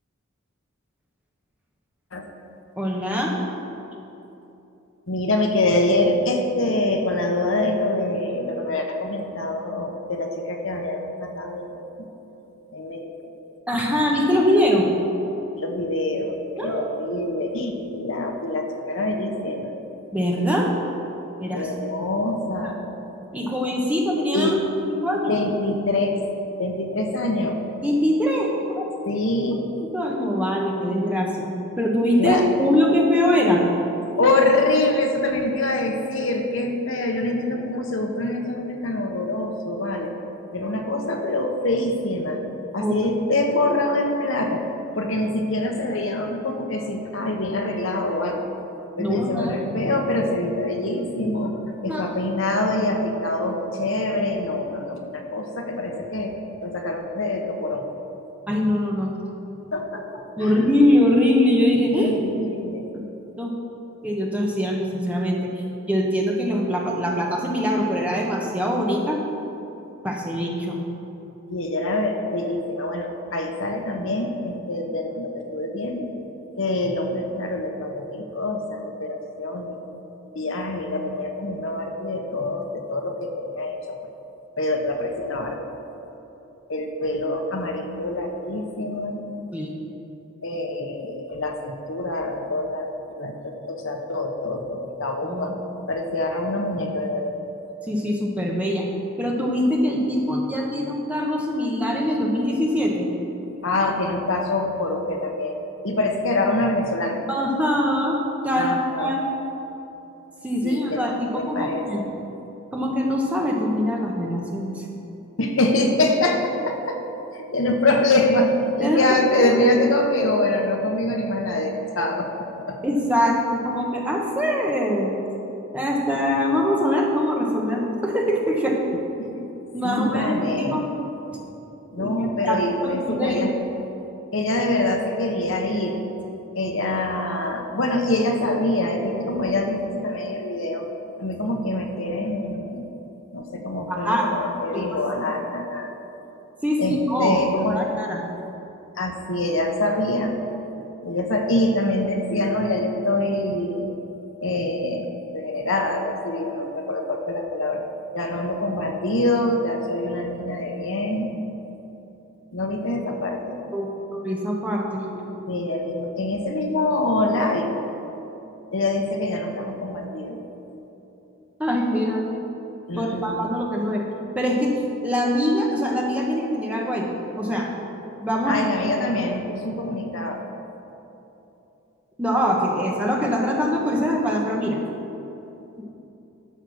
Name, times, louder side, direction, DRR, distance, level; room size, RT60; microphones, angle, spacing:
voice 1, 2.8-3.3 13.7-14.9 16.6-16.8 20.1-20.7 21.4-21.7 23.3-24.5 24.9-25.4 27.8-28.8 29.9-31.5 31.8-33.6 42.8-42.9 49.0-49.6 51.8-52.0 58.5-59.1 60.4-62.1 62.9-63.0 63.4-63.5 64.0-69.2 70.0-70.8 89.5-89.7 95.2-95.5 97.8-98.9 99.2-103.1 107.3-108.2 108.4-108.7 109.0-109.2 110.4-112.0 112.7-114.9 118.8-119.0 119.4-119.6 122.8-125.1 125.7-128.8 129.7-130.8 132.0-132.1 132.4-133.4 143.9-144.4 144.7-145.0 146.6-147.4 147.7-148.2 163.7-165.2 171.6-172.3 173.0-174.0 174.3-174.7 175.0-177.1 177.4-177.7 178.2-178.6 182.2-184.8, equal, 5° right, -2 dB, 1.2 m, -23 dB
voice 2, 5.1-11.9 12.7-13.0 15.6-19.7 21.5-22.8 24.3-24.6 25.3-26.1 26.6-27.6 29.0-29.6 32.2-32.5 34.2-40.1 40.5-42.4 42.7-44.6 44.9-48.4 49.0-51.5 51.8-56.3 56.6-57.9 59.7-60.7 62.0-62.9 71.5-76.1 76.6-79.8 80.3-83.8 84.6-85.7 86.7-89.2 90.4-95.5 95.9-97.4 103.6-105.6 105.8-107.2 108.5-109.2 110.6-111.0 111.3-112.1 115.4-117.0 117.3-122.3 122.6-122.8 129.2-129.5 129.8-130.8 131.9-133.5 134.3-136.0 136.5-140.9 141.2-142.9 143.3-145.9 146.8-147.8 148.9-150.4 151.0-153.9 154.4-157.8 158.1-161.3 162.5-163.6 165.5-167.7 168.7-170.4 172.9-173.5 178.4-180.4, left 2 dB, 65° left, 4 dB, 1.0 m, -25 dB
11.0 x 6.6 x 6.4 m, 3.0 s
head